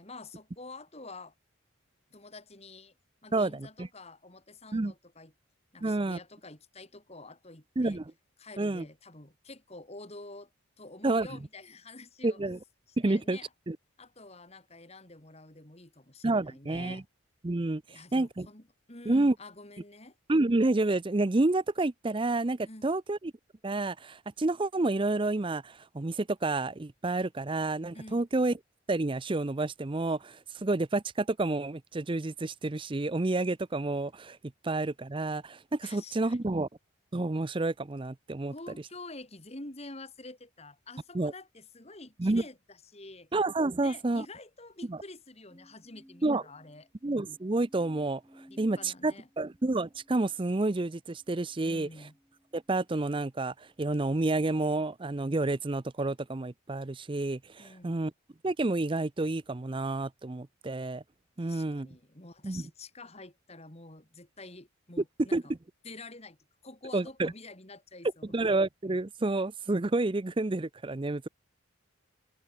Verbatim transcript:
まあそこ、あとは友達に、まあ、銀座とか表参道とか、なんか渋谷とか行きたいとこあと行って帰るで、多分結構王道と思うよみたいな話をしてね。あとはなんか選んでもらうでもいいかもしれそうだないね。ね。うん。いやでなんか、もこん、ううんん、あ、ごめんね。うん、大丈夫です。銀座とか行ったら、なんかうん、東京駅とか、あっちの方もいろいろ今、お店とかいっぱいあるから、なんかうん、東京駅あたりに足を伸ばしても、すごいデパ地下とかもめっちゃ充実してるし、お土産とかもいっぱいあるから、なんかそっち確かに。の方も、そう面白いかもなって思ったりして。東京駅全然忘れてた。あそこもだってすごいう綺麗だし、そうそうそうね、そう。意外とびっくりするよね。初めて見たらあれ。そうすごいと思う。立で今、地下とか、派なね。そう地下もすんごい充実してるし、うん。デパートのなんか、いろんなお土産も、あの、行列のところとかもいっぱいあるし、うん。うん、駅も意外といいかもなと思って、う確かん。に。もう私、地下入ったらもう絶対、もうなんか出られないというか、ここはどこみたいになっちゃいそう。わかるわかる。そう、すごい入り組んでるからね、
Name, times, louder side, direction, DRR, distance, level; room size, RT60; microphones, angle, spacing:
voice 1, 0.0-1.3 2.1-2.9 3.2-5.3 5.7-8.0 8.4-10.5 10.8-12.4 13.0-13.5 14.0-17.0 17.9-20.2 22.6-22.9 27.9-28.2 35.8-36.6 38.5-43.3 43.8-46.9 48.5-49.3 51.6-52.2 57.6-58.0 61.4-65.5 65.8-66.4 66.6-68.4, left 2 dB, 30° left, 2.9 m, -48 dB
voice 2, 3.3-3.9 4.7-4.9 5.8-6.2 7.8-8.0 8.6-8.8 11.0-11.3 12.2-12.6 13.0-13.4 13.7-13.8 16.2-17.0 17.4-17.8 18.1-18.5 19.1-19.3 20.3-23.3 23.6-28.5 28.9-34.4 34.6-36.7 37.1-38.5 41.1-41.3 42.2-42.4 43.3-44.2 44.9-45.0 46.2-46.4 47.0-48.2 48.6-51.9 52.5-58.1 58.4-61.0 61.4-61.9 62.4-62.6 65.2-65.4 66.9-67.3 68.2-71.3, right 2 dB, 25° right, 0.5 m, -29 dB
sound 1, 45.5-52.9 53.5-54.0, equal, ahead, 7.3 m, -60 dB
open air
head